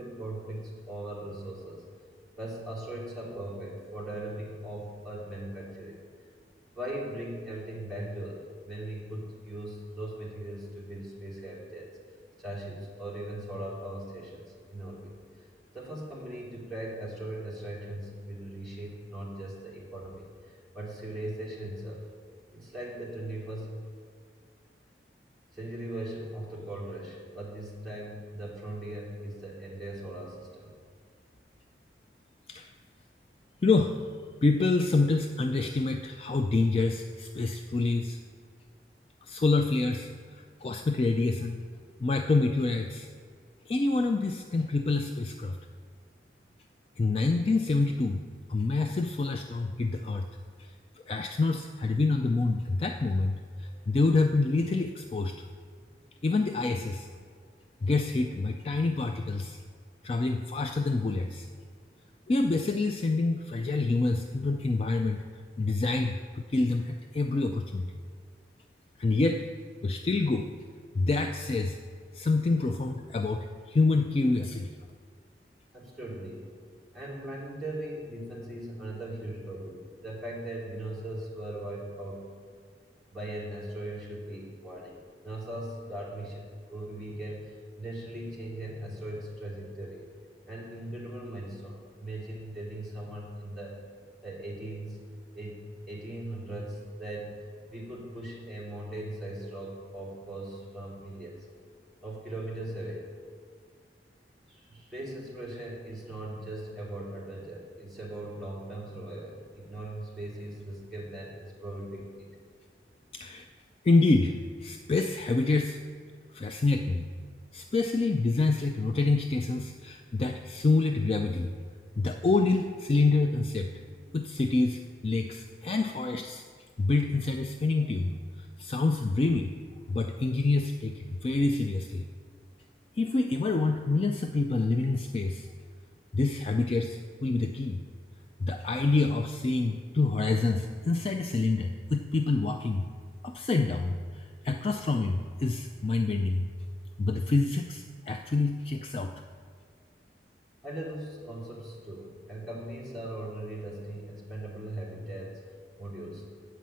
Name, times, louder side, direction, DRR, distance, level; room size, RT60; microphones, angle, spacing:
voice 1, 0.0-1.8 2.4-6.0 6.7-11.9 12.4-15.5 15.7-22.0 22.5-23.8 25.5-30.7 75.7-76.5 76.9-82.3 83.1-90.1 90.5-93.8 94.2-95.0 95.3-101.5 102.0-103.1 104.5-112.3 150.6-155.4 155.8-156.3, right 1 dB, ahead, -7 dB, 2.5 m, -39 dB
voice 2, 33.6-34.0 34.4-38.2 39.2-41.6 42.0-43.1 43.7-45.6 47.0-48.2 48.5-50.3 50.6-50.7 51.1-55.5 56.2-57.1 57.8-59.6 60.0-61.5 62.3-65.2 65.6-67.9 69.0-69.4 69.8-70.5 70.9-71.8 72.1-74.7 113.1-113.5 113.8-114.3 114.6-115.8 116.3-117.0 117.5-121.5 122.0-123.7 124.1-126.4 126.8-128.1 128.4-129.5 129.9-132.0 133.0-135.5 136.1-137.8 138.4-142.8 143.2-146.5 147.0-149.1, left 3 dB, 35° left, 5 dB, 0.3 m, -27 dB
8.3 x 5.6 x 7.5 m, 2.1 s
head